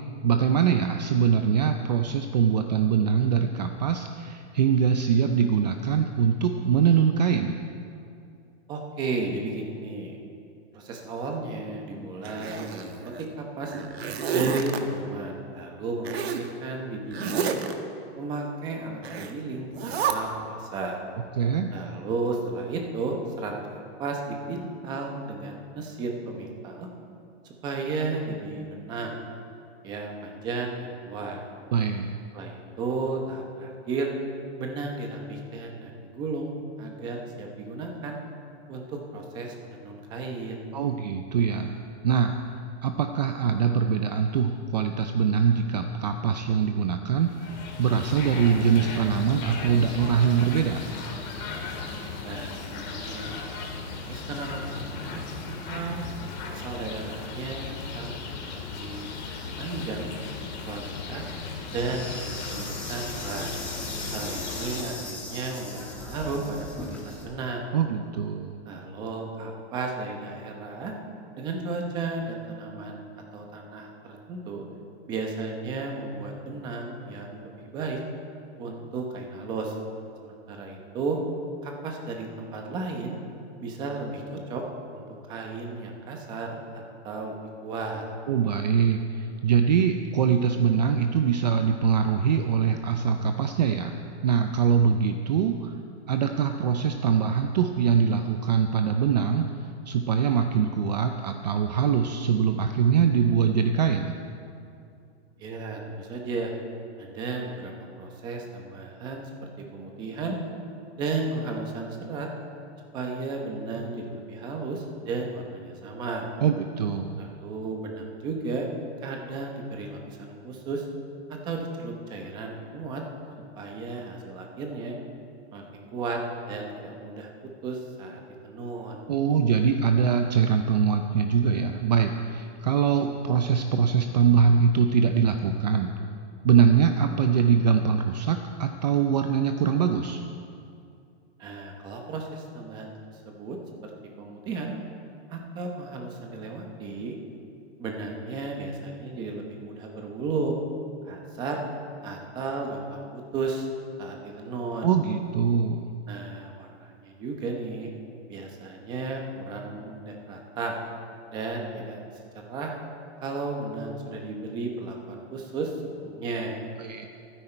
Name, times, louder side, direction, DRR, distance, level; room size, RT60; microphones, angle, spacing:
voice 1, 0.2-7.5 21.4-21.7 31.7-32.1 40.7-41.7 42.0-42.4 42.8-50.9 67.7-68.6 88.3-93.9 94.2-95.7 96.1-99.5 99.9-104.1 116.4-117.2 129.1-135.9 136.4-140.2 154.8-155.9 166.8-167.1, right 7 dB, 40° right, 6 dB, 0.5 m, -23 dB
voice 2, 8.7-10.2 10.7-13.7 14.3-17.7 18.2-21.0 21.7-26.9 27.4-29.2 29.8-31.4 32.3-34.1 34.6-38.2 38.7-40.7 52.0-53.3 53.9-56.0 56.5-59.1 59.6-60.1 60.6-61.3 61.7-63.5 64.1-67.7 68.6-70.9 71.3-73.0 73.3-74.6 75.1-78.0 78.6-79.8 80.2-81.2 81.6-83.2 83.6-84.6 84.9-87.4 87.6-88.0 105.4-106.5 107.0-110.4 111.0-112.3 112.9-116.3 117.2-118.7 119.0-120.9 121.3-123.0 123.6-125.0 125.5-126.2 126.5-127.3 127.6-129.1 141.4-143.6 143.8-143.9 144.2-144.7 145.3-147.1 147.8-150.5 151.0-151.6 152.0-153.7 154.0-154.9 156.1-157.9 158.3-160.7 161.3-162.0 162.5-162.7 163.2-166.6, right 3 dB, 15° right, 2 dB, 0.9 m, -34 dB
Zipper (clothing), 12.2-13.2 13.7-14.8 16.0-16.5 17.1-17.7 19.0-19.3 19.7-20.1, right 7 dB, 65° right, 1.3 m, -29 dB
sound 1, 47.2-64.8, left 4 dB, 40° left, 2.3 m, -36 dB
Insect, 61.7-67.2, left 2 dB, 5° left, 1.4 m, -38 dB
24.0 x 10.0 x 4.5 m, 2.6 s
hypercardioid pair, 175°, 33 cm